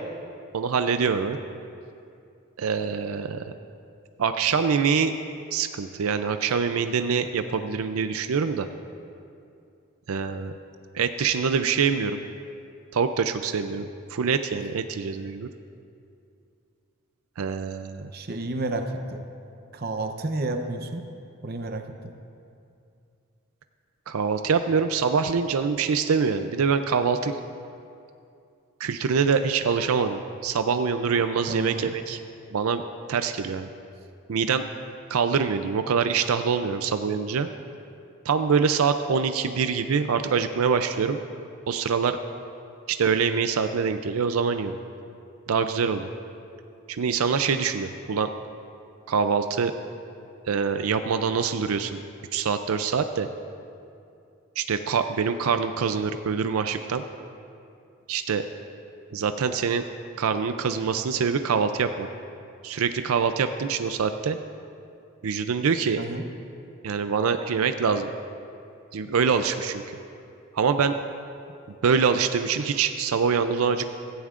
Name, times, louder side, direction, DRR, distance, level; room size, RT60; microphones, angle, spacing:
voice 1, 0.5-1.4 2.6-3.4 4.2-5.1 5.5-8.7 10.1-10.5 10.9-12.2 12.9-15.5 17.4-18.1 24.1-27.3 28.8-32.2 32.5-32.8 33.1-33.7 34.3-34.6 35.1-37.5 38.3-41.2 41.7-42.2 42.9-44.8 45.5-46.1 47.0-48.3 49.1-49.7 50.5-52.0 52.3-53.3 54.6-57.0 58.1-58.4 59.1-59.9 60.2-62.1 62.6-64.4 65.2-66.0 66.8-68.1 68.9-69.8 70.5-71.0 71.8-73.9, right 6 dB, 80° right, 9 dB, 0.5 m, -24 dB
voice 2, 18.1-19.2 19.7-21.0 21.4-22.1 31.5-32.0 66.0-66.2, right 2 dB, 45° right, 6 dB, 0.7 m, -31 dB
16.5 x 14.5 x 2.5 m, 2.5 s
head